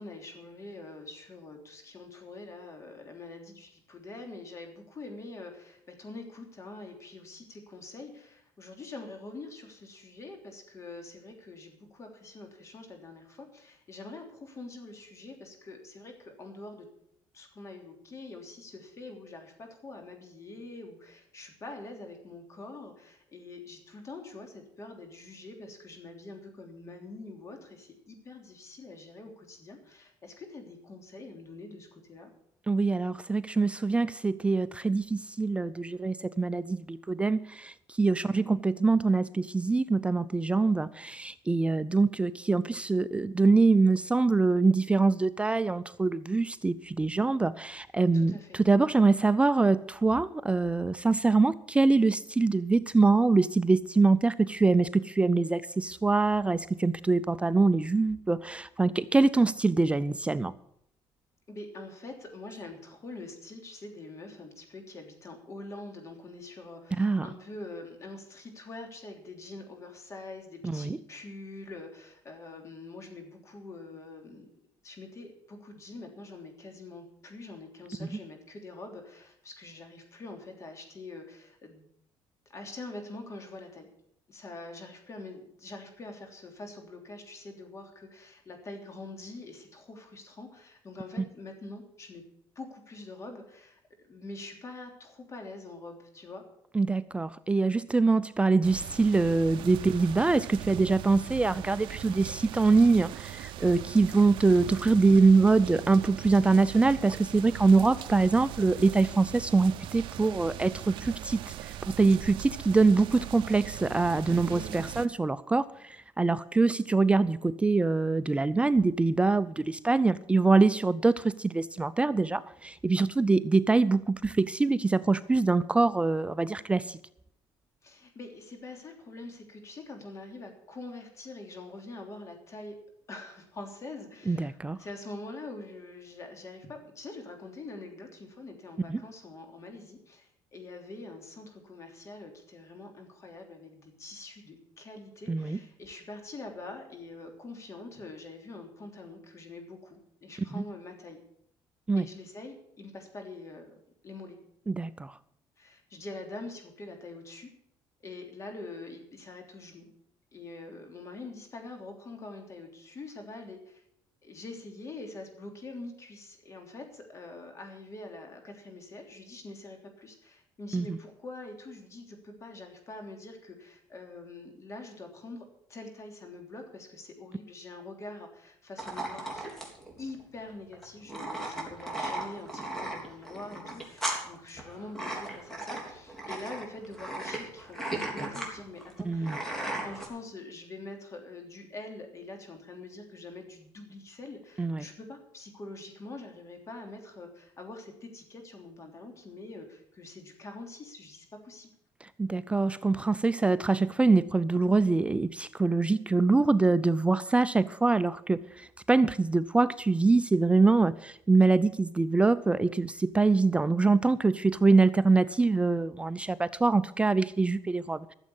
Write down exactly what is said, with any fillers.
On a échangé, heu, sur, heu, tout ce qui entourait là, heu, la maladie du lipodème et j'avais beaucoup aimé, heu, bah, ton écoute, hein et puis aussi tes conseils. Aujourd'hui, j'aimerais revenir sur ce sujet parce que c'est vrai que j'ai beaucoup apprécié notre échange la dernière fois et j'aimerais approfondir le sujet parce que c'est vrai qu'en dehors de ce qu'on a évoqué, il y a aussi ce fait où j'arrive pas trop à m'habiller, où je suis pas à l'aise avec mon corps et j'ai tout le temps, tu vois, cette peur d'être jugée parce que je m'habille un peu comme une mamie ou autre et c'est hyper difficile à gérer au quotidien. Est-ce que tu as des conseils à me donner de ce côté-là? Oui, alors c'est vrai que je me souviens que c'était, heu, très difficile, heu, de gérer cette maladie du lipodème qui, heu, changeait complètement ton aspect physique, notamment tes jambes et heu, donc heu, qui en plus, heu, donnait, il me semble, heu, une différence de taille entre le buste et puis les jambes. Tout Hem, à Tout fait. d'abord, j'aimerais savoir, heu, toi, heu, sincèrement, quel est le style de vêtements ou le style vestimentaire que tu aimes? Est-ce que tu aimes les accessoires? Est-ce que tu aimes plutôt les pantalons, les jupes? Enfin, que quel est ton style déjà initialement? Mais en fait, moi j'aime trop le style, tu sais, des meufs un petit peu qui habitent en Hollande. Donc on est sur euh, un Ah! peu euh, un streetwear, tu sais, avec des jeans oversize, des petits Oui. pulls. euh, euh, moi je mets beaucoup, euh, je mettais beaucoup de jeans. Maintenant j'en mets quasiment plus. J'en ai qu'un seul. Je vais Mmh. mettre que des robes parce que j'arrive plus en fait à acheter, euh, acheter un vêtement quand je vois la taille. Ça, j'arrive plus à me, j'arrive plus à faire ce face au blocage, tu sais, de voir que la taille grandit et c'est trop frustrant. Donc en fait, Mmh. maintenant, je mets beaucoup plus de robes, mais je suis pas trop à l'aise en robe, tu vois? D'accord et heu, justement, tu parlais du style, heu, des Pays-Bas. Est-ce que tu as déjà pensé à regarder plutôt des sites en ligne, heu, qui vont te t'offrir des modes un peu plus internationales? Parce que c'est vrai qu'en Europe, par exemple, heu, les tailles françaises sont réputées pour, heu, être plus petites, pour tailler plus petite, ce qui donne beaucoup de complexes à de nombreuses personnes sur leur corps. Alors que si tu regardes du côté, heu, de l'Allemagne, des Pays-Bas ou de l'Espagne, ils vont aller sur d'autres styles vestimentaires déjà et puis surtout des des tailles beaucoup plus flexibles et qui s'approchent plus d'un corps, heu, on va dire classique. Mais c'est pas ça le problème, c'est que tu sais, quand on arrive à convertir et que j'en reviens à avoir la taille française, D'accord. c'est à ce moment-là où je j'a j'y arrive pas. Tu sais, je vais te raconter une anecdote. Une fois, on était en Mmh mh. vacances en en Malaisie et il y avait un centre commercial, qui était vraiment incroyable avec des tissus de qualité Oui. et je suis partie là-bas et heu, confiante, heu, j'avais vu un pantalon que j'aimais beaucoup et je Mmh mh. prends, heu, ma taille et Oui. je l'essaye, il me passe pas les, heu, les mollets. D'accord. Je dis à la dame: «S'il vous plaît, la taille au-dessus» et là, le il il s'arrête au genou et heu, mon mari me dit: «C'est pas grave, reprends encore une taille au-dessus, ça va aller». Et j'ai essayé et ça se bloquait mi-cuisse et en fait, heu, arrivée à la au quatrième essai, je lui dis: «Je n'essaierai pas plus». Il me dit: Mmh «Mais mh. pourquoi?» et tout. Je lui dis: «Je peux pas, j'arrive pas à me dire que, hem, là, je dois prendre telle taille, ça me bloque parce que c'est horrible». J'ai un regard face au miroir qui est hyper négatif. Je je me regarde jamais un petit peu dans un miroir et tout, donc je suis vraiment bloquée face à ça et là, le fait de voir des chiffres qui font exploser, se dire: «Mais attends, Mmh. heu, en France, je vais mettre, heu, du L et là, tu es en train de me dire que je dois mettre du double X L». Ouais. Je peux pas. Psychologiquement, j'arriverai pas à mettre, heu, avoir cette étiquette sur mon pantalon qui met, heu, que c'est du quarante-six. Je dis: «C'est pas possible». D'accord, je comprends. C'est vrai que ça va être à chaque fois une épreuve douloureuse et et psychologique, heu, lourde de voir ça à chaque fois alors que c'est pas une prise de poids que tu vis, c'est vraiment, heu, une maladie qui se développe, et que c'est pas évident. Donc j'entends que tu aies trouvé une alternative, heu, ou un échappatoire en tout cas avec les jupes et les robes.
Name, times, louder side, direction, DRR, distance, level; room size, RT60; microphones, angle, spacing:
voice 1, 0.0-16.9 17.3-32.3 38.1-38.5 48.1-48.6 61.5-74.4 74.8-81.9 82.4-83.9 84.3-92.2 92.5-96.4 114.5-114.8 127.8-132.8 133.1-151.2 151.9-153.7 154.0-154.4 155.6-157.5 158.0-159.9 160.3-163.8 164.2-179.5 180.0-201.7, left 2 dB, 35° left, 4 dB, 3.2 m, -45 dB
voice 2, 32.7-60.5 66.9-67.3 70.6-71.0 96.7-127.0 134.3-134.8 138.9-139.0 145.3-145.6 150.5-150.6 151.9-152.1 154.7-155.1 170.7-171.0 189.0-189.4 194.6-194.9 202.0-218.1, right 3 dB, 15° right, 14 dB, 0.4 m, -24 dB
sound 1, 98.6-115.1, right 13 dB, 70° right, 0.6 m, -40 dB
sound 2, 178.8-190.1, right 1 dB, 5° left, 3.5 m, -36 dB
13.5 x 7.4 x 8.1 m, 0.73 s
cardioid pair, 125°, 9 cm